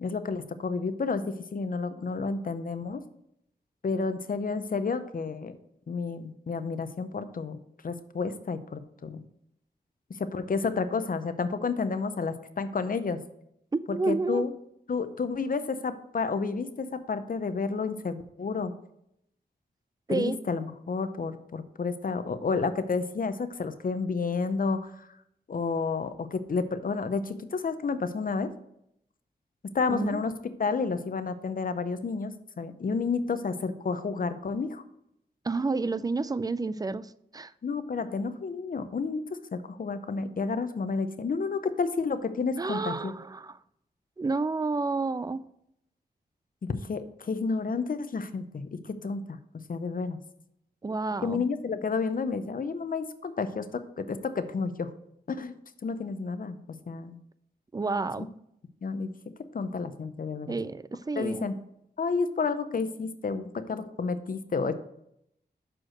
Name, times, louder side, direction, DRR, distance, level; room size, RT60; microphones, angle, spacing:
voice 1, 0.0-3.0 3.8-5.6 5.9-7.6 7.8-9.2 10.2-13.2 13.9-14.5 14.9-18.7 20.1-25.1 25.5-28.5 29.7-30.3 30.6-34.8 37.6-43.1 46.6-49.4 49.7-50.2 51.2-54.9 55.3-55.5 55.8-57.2 58.8-59.1 59.5-60.6 61.2-61.6 62.0-64.7, left 4 dB, 55° left, 11 dB, 0.6 m, -31 dB
voice 2, 13.7-14.5 20.1-20.4 29.8-30.2 35.4-37.5 42.6-43.6 44.2-45.5 50.8-51.4 57.7-58.3 60.5-61.5, right 3 dB, 20° right, 16 dB, 0.3 m, -30 dB
6.3 x 4.6 x 6.4 m, 0.78 s
cardioid pair, 65°, 17 cm